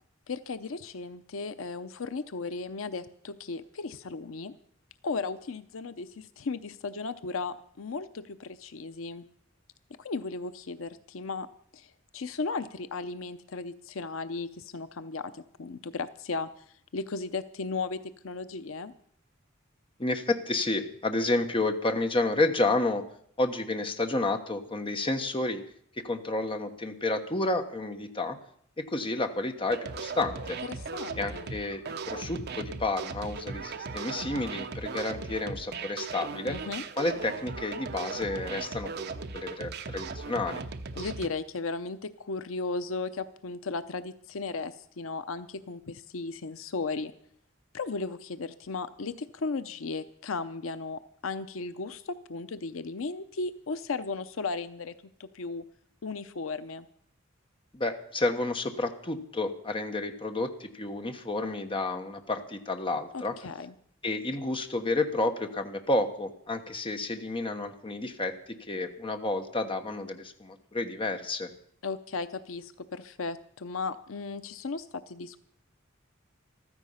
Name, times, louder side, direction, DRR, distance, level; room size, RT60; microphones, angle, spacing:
voice 1, 0.3-4.5 5.0-9.2 10.0-11.5 11.7-16.5 16.9-18.9 30.7-31.5 36.5-36.8 41.0-47.1 47.7-54.9 55.2-55.6 56.0-56.9 63.1-63.7 71.8-75.4, left 4 dB, 80° left, 13 dB, 0.7 m, -36 dB
voice 2, 20.0-23.0 23.4-25.6 26.0-28.4 28.8-30.6 31.2-36.6 37.0-40.6 57.7-63.3 64.0-71.5, left 2 dB, 25° left, 6 dB, 1.2 m, -30 dB
sound 1, 29.7-41.3, right 4 dB, 55° right, 0.8 m, -38 dB
14.5 x 13.0 x 5.7 m, 0.63 s
head